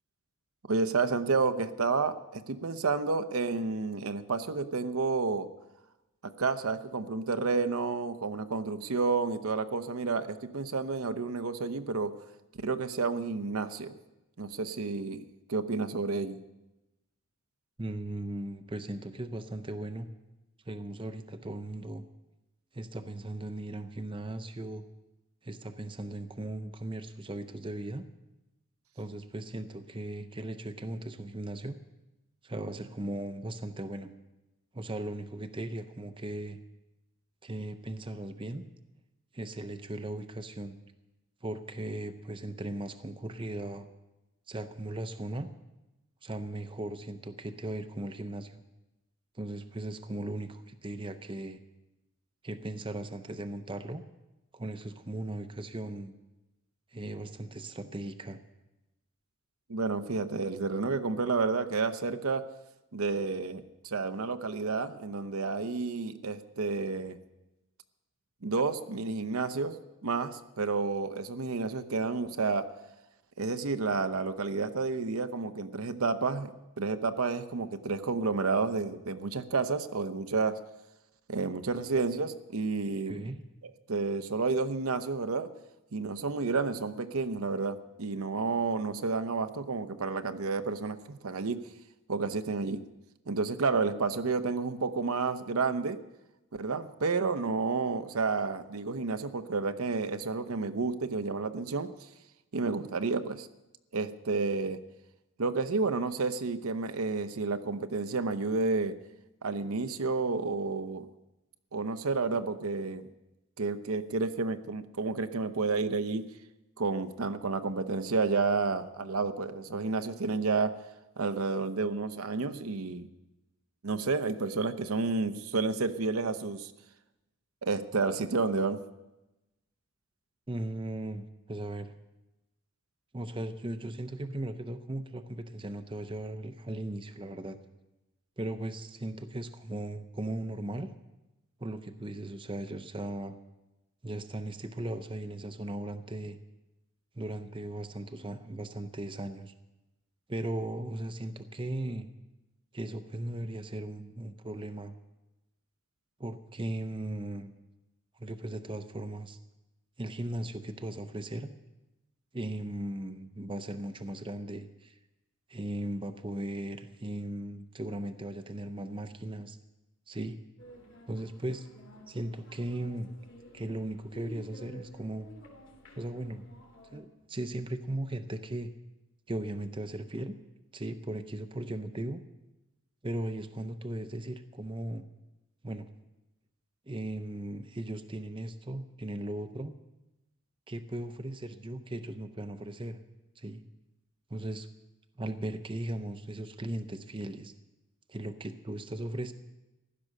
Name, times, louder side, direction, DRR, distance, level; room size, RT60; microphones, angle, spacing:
voice 1, 0.7-5.5 6.2-12.1 12.6-13.9 14.4-15.2 15.5-16.4 59.7-62.4 62.9-67.2 68.4-69.8 70.0-72.6 73.4-80.6 81.3-83.1 83.9-85.5 85.9-91.6 92.1-92.8 93.3-96.0 96.5-101.9 102.5-103.5 103.9-104.8 105.4-108.9 109.4-111.1 111.7-113.1 113.6-116.3 116.8-120.8 121.2-123.1 123.8-126.7 127.6-128.8, right 4 dB, 85° right, 9 dB, 0.8 m, -30 dB
voice 2, 17.8-20.1 20.7-22.0 22.7-24.8 25.4-28.0 29.0-31.8 32.4-34.1 34.7-36.6 37.4-38.6 39.3-40.8 41.4-43.9 44.5-45.5 46.2-48.6 49.3-51.6 52.4-54.0 54.5-56.1 56.9-58.4 83.1-83.4 130.5-131.9 133.1-137.6 138.4-140.9 141.6-143.4 144.0-146.4 147.2-149.5 150.3-152.1 152.7-154.9 156.2-157.5 158.2-159.4 160.0-161.5 162.3-165.0 165.5-169.6 170.1-170.4 171.1-171.7 172.1-173.1 173.5-175.3 176.0-176.4 176.9-178.7 179.3-180.3 180.7-182.2 183.0-185.1 185.6-185.9 186.9-189.8 190.7-193.0 193.4-193.6 194.3-194.7 195.2-197.5 198.1-199.3, right 1 dB, 25° right, 8 dB, 0.7 m, -37 dB
sound 1, 170.6-177.0, equal, 55° left, 2.9 m, -52 dB
15.0 x 11.0 x 6.5 m, 0.98 s
head